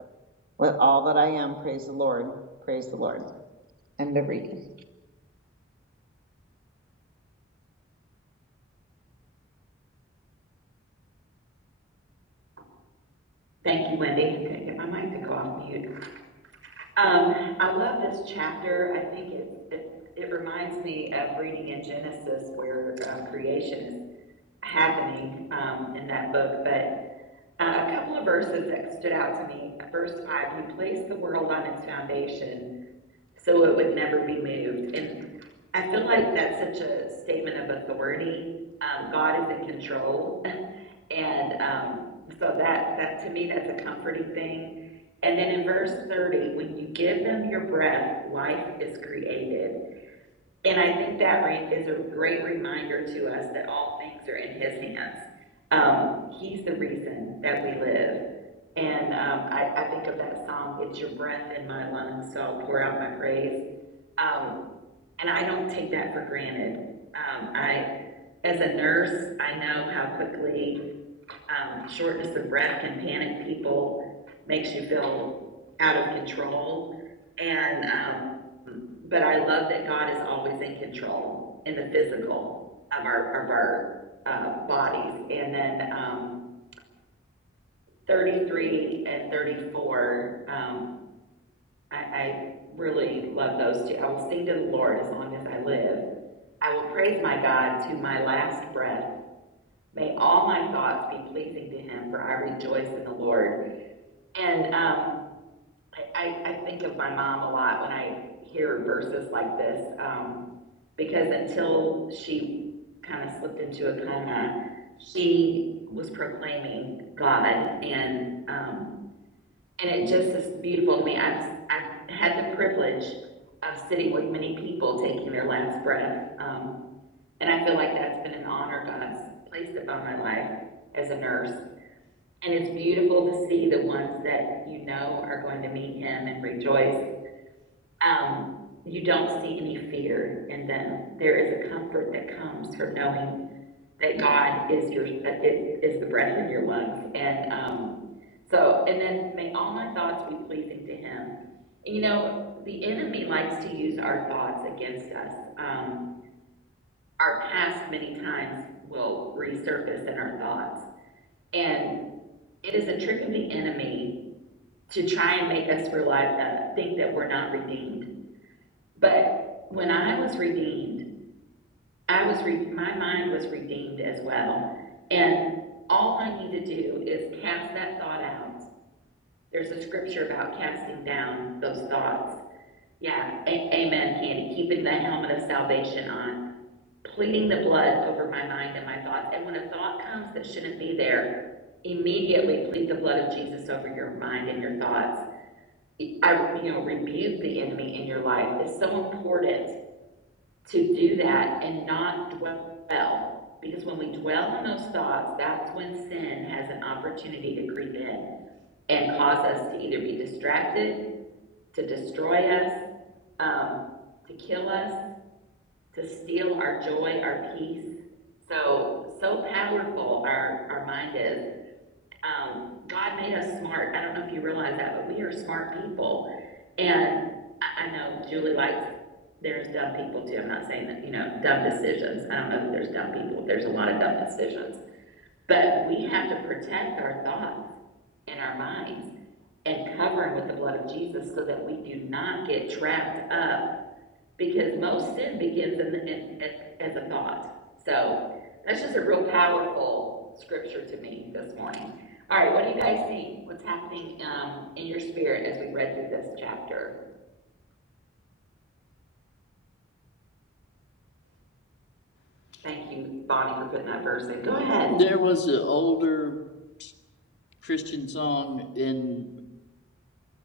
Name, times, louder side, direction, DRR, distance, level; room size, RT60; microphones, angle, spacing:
voice 1, 0.6-2.3 2.7-3.2 4.0-4.6, right 2 dB, 50° right, 6 dB, 2.5 m, -24 dB
voice 2, 13.6-16.1 16.6-19.8 20.2-23.9 24.6-26.9 27.6-32.7 33.4-35.2 35.7-38.4 38.8-40.6 41.1-42.0 42.4-44.7 45.2-49.7 50.6-55.2 55.7-58.2 58.8-63.5 64.2-64.5 65.2-66.8 67.1-67.9 68.4-70.8 71.3-73.9 74.5-75.3 75.8-76.8 77.4-78.2 78.7-78.8 79.1-81.3 81.7-82.5 82.9-83.8 84.3-86.3 88.1-90.8 91.9-92.4 92.7-96.0 96.6-99.0 99.9-103.6 104.3-105.1 105.9-108.1 108.5-110.4 111.0-112.5 113.0-114.6 115.0-115.6 115.9-118.9 119.8-121.4 121.7-123.1 123.6-126.7 127.4-129.1 129.5-130.5 130.9-131.5 132.4-136.9 138.0-138.4 138.9-143.4 144.0-147.9 148.5-151.3 151.8-156.0 157.2-158.6 158.8-160.7 161.5-161.9 162.6-164.1 164.9-168.0 169.0-169.4 169.7-171.0 172.1-174.6 175.1-175.4 175.9-178.5 179.5-182.2 183.0-186.4 187.0-191.3 191.8-195.1 196.0-199.6 200.7-202.6 202.9-203.2 203.6-208.3 208.9-211.0 211.7-212.7 213.4-213.8 214.4-214.9 215.9-217.8 218.5-218.9 219.2-221.4 222.2-222.6 222.9-226.4 226.8-227.2 227.6-228.8 229.4-234.7 235.5-237.5 238.3-239.1 239.6-243.6 244.4-246.5 246.8-247.4 247.9-248.2 248.6-250.1 250.5-251.9 252.3-256.9 262.6-264.9, right 2 dB, 80° right, 7 dB, 6.0 m, -27 dB
voice 3, 264.9-266.4 266.8-266.9 267.6-269.4, left 2 dB, 65° left, 5 dB, 2.6 m, -25 dB
25.5 x 23.5 x 7.0 m, 1.0 s
head